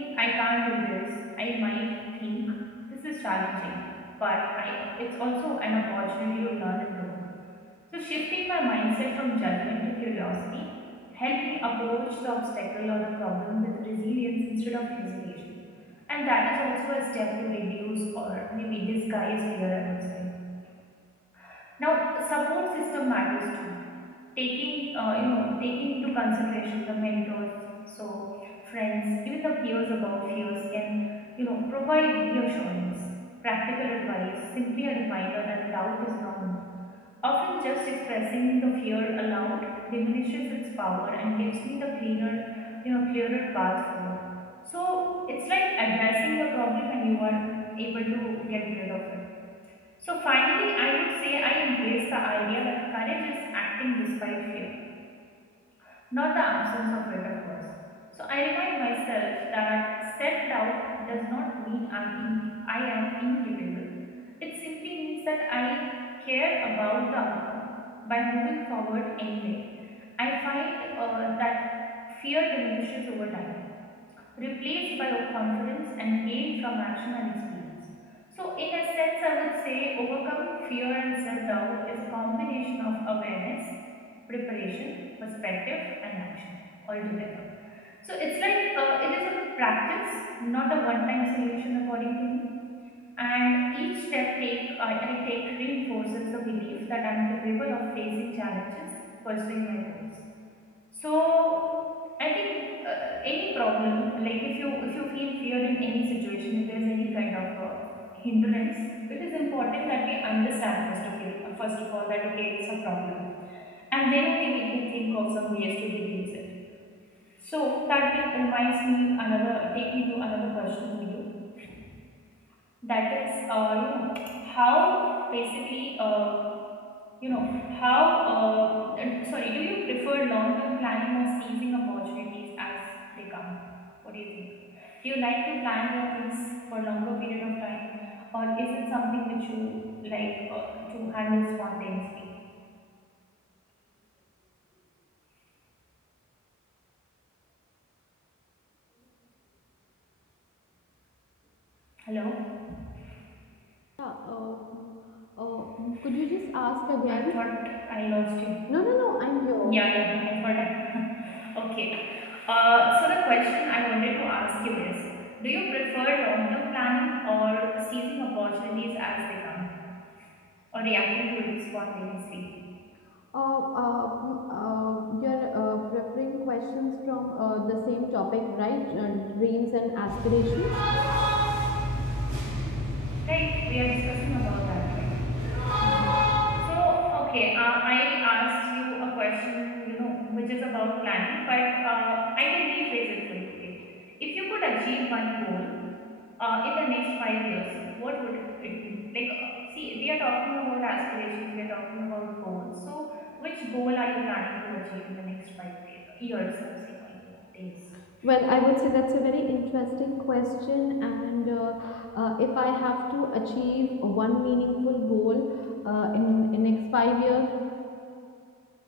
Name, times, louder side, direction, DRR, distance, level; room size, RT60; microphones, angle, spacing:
voice 1, 0.0-2.6 2.9-3.9 4.2-7.3 7.9-10.7 11.1-15.6 16.1-20.4 21.3-23.8 24.4-27.6 27.9-33.0 33.4-36.6 37.2-44.2 44.7-49.2 50.0-54.7 55.8-57.7 58.2-63.9 64.4-65.9 66.2-67.7 68.0-71.7 72.1-73.6 74.2-77.7 78.4-83.6 84.3-86.6 86.8-90.1 90.4-92.5 93.2-98.9 99.2-100.0 101.0-101.7 102.2-107.9 108.1-108.8 109.1-116.4 117.4-121.3 121.6-121.8 122.8-124.1 124.4-126.5 127.2-132.9 133.1-133.6 134.0-142.2 152.0-152.8 153.0-153.2 155.9-156.5 157.1-158.6 159.6-169.8 170.2-170.3 170.7-172.5 183.2-185.2 186.6-195.8 196.4-207.8, equal, 5° left, -5 dB, 1.2 m, -29 dB
voice 2, 154.0-154.9 155.4-157.3 158.7-159.7 173.3-180.7 185.8-186.1 208.2-215.5 215.8-217.4, left 4 dB, 60° left, 4 dB, 0.4 m, -26 dB
sound 1, 180.1-186.7, left 1 dB, 80° right, 1.8 m, -27 dB
8.3 x 6.6 x 3.3 m, 2.3 s
head